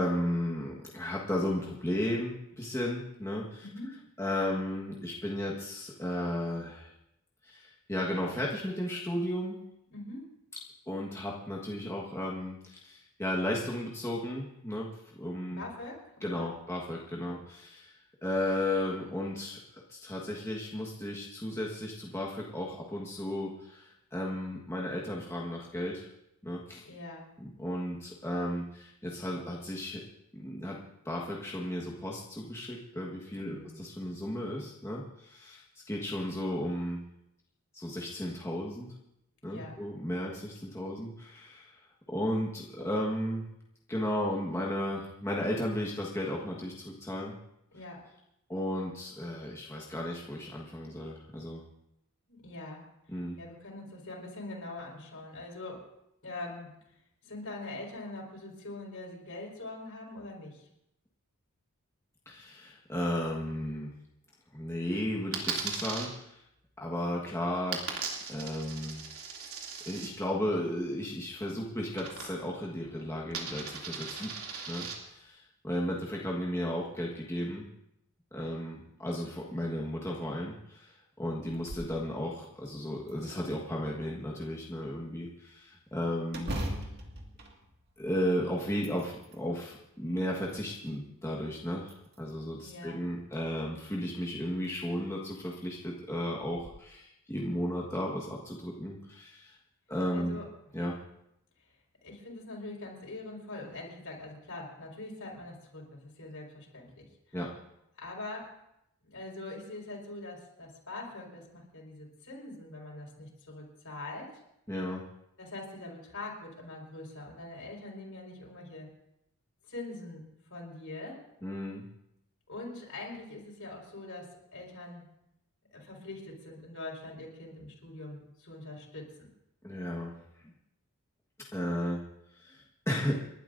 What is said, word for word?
Ähm, habe da so ein Problem bisschen, ne? Ähm, ich bin jetzt, äh, ja genau, fertig mit dem Studium Mhm. und habe natürlich auch, ähm, ja, Leistungen bezogen, ne? Um, BAföG? genau, BAföG, genau. Ähm, und tatsächlich musste ich zusätzlich zu BAföG auch ab und zu ähm, meine Eltern fragen nach Geld, ne? Ja. Und ähm, jetzt hat, hat sich hat BAföG schon mir so Post zugeschickt, ne, wie viel, was das für eine Summe ist, ne? Es geht schon so um so sechzehntausend, ne? Ja. So mehr als sechzehntausend. Und ähm, genau, und meine, meine Eltern will ich das Geld auch natürlich zurückzahlen. Ja. Und äh, ich weiß gar nicht, wo ich anfangen soll. Also, Ja. hm. Ja, wir können uns das ja ein bisschen genauer anschauen. Also, ähm, sind deine Eltern in 'ner Position, in der sie Geldsorgen haben oder nicht? Ähm, ne, würde ich jetzt nicht sagen. Aber klar, ähm, ich glaube, ich, ich versuche mich ganze Zeit auch in deren Lage wieder zu versetzen. Ne? Weil im Endeffekt haben die mir ja auch Geld gegeben. Ähm, also vor- meine Mutter vor allem. Und die musste dann auch, also so, das hat sie auch ein paar Mal erwähnt natürlich, ne, irgendwie. Ähm, äh, auf, we auf, auf mehr verzichten dadurch, ne? Also so Ja. deswegen ähm, fühle ich mich irgendwie schon dazu verpflichtet, äh, auch jeden Monat da was abzudrücken. Ähm, Also, ja, ich finde es natürlich ganz ehrenvoll und ehrlich gesagt, also klar, natürlich zahlt man das zurück, das ist ja selbstverständlich. ja, Aber also, ich sehe es halt so, dass das BAföG, das macht ja diese Zinsen, wenn man das nicht zurückzahlt. ja, Das heißt, dieser Betrag wird immer größer und deine Eltern nehmen ja nicht irgendwelche Zinsen von dir. mhm, Und eigentlich ist es ja auch so, dass Eltern, äh, verpflichtet sind, in Deutschland ihr Kind im Studium zu unterstützen. ja. Äh,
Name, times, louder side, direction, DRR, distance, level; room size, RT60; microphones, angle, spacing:
voice 1, 0.0-3.7 4.2-6.9 7.4-9.6 10.9-14.9 15.2-15.6 16.2-19.6 19.9-26.1 26.4-26.8 27.4-30.0 30.3-30.8 31.0-37.0 37.7-38.9 39.4-41.7 42.1-43.5 43.9-47.3 48.5-51.6 53.1-53.4 62.2-63.9 64.5-66.4 66.8-67.8 68.3-69.0 69.8-74.3 74.7-77.7 78.3-86.5 88.0-99.5 99.9-100.4 100.7-101.0 107.3-107.5 114.7-115.0 121.4-121.8 129.6-130.1 131.5-132.0 132.3-133.2, left 1 dB, 10° left, -3 dB, 1.5 m, -34 dB
voice 2, 3.6-3.9 9.9-10.2 15.5-16.5 17.1-17.4 26.8-27.3 33.3-33.8 39.4-39.8 47.7-48.0 52.3-52.8 53.4-55.8 56.2-56.7 57.2-60.7 92.6-93.0 100.1-100.5 102.0-107.4 108.0-108.5 109.0-114.4 115.4-118.9 119.7-120.2 120.5-121.2 122.5-125.0 125.7-129.3, left 2 dB, 70° left, -1 dB, 5.0 m, -43 dB
Coin (dropping), 65.3-66.1 67.7-70.1 72.0-72.6 72.9-74.9, right 6 dB, 80° right, 2.7 m, -38 dB
sound 1, 81.5-82.0 82.4-82.5 83.1-83.9 86.3-88.3 88.7-89.4 90.1-90.9 91.8-92.5 94.0-94.1 94.6-94.8 95.3-95.4 96.4-96.7, right 1 dB, 45° right, 2.0 m, -40 dB
29.5 x 12.0 x 2.6 m, 0.81 s
head